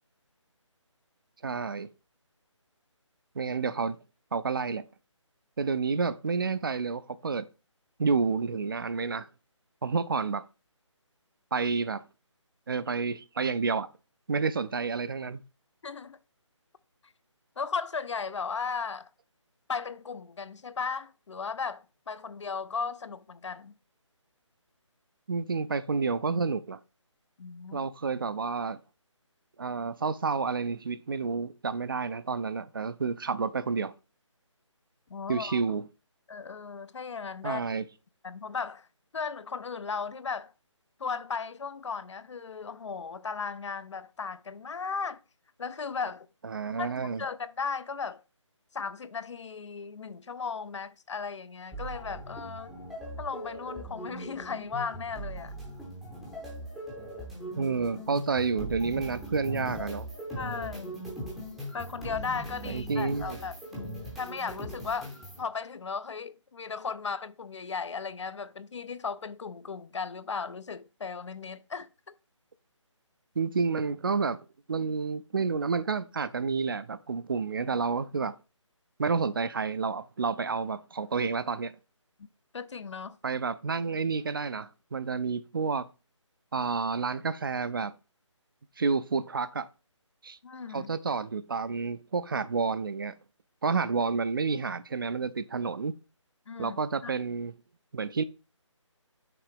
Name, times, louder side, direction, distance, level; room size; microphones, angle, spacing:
voice 1, 1.4-1.9 3.4-4.0 4.3-4.8 5.6-7.5 8.0-9.3 9.8-10.4 11.5-12.0 12.7-13.9 14.3-15.4 25.3-26.8 27.7-28.8 29.6-33.9 35.3-35.8 37.4-37.8 46.4-47.2 57.6-60.1 62.7-63.4 73.4-78.3 79.0-81.7 83.2-85.9 86.5-87.9 88.8-89.7 90.2-90.4 90.7-93.1 93.6-95.9 96.6-97.5 97.9-98.2, right 5 dB, 45° right, 0.4 m, -30 dB
voice 2, 15.8-16.2 17.6-19.1 19.7-23.7 27.4-27.9 35.1-35.6 36.3-37.6 38.2-38.9 39.1-40.5 41.0-45.2 45.6-46.3 46.8-48.2 48.7-52.8 53.2-55.5 60.4-61.0 61.7-72.1 82.2-82.3 82.5-83.2 90.4-90.9 96.5-96.8 97.0-97.1, left 5 dB, 65° left, 0.5 m, -36 dB
sound 1, 51.7-65.4, right 1 dB, ahead, 0.6 m, -40 dB
6.0 x 3.3 x 4.9 m
figure-of-eight pair, 165°, 16 cm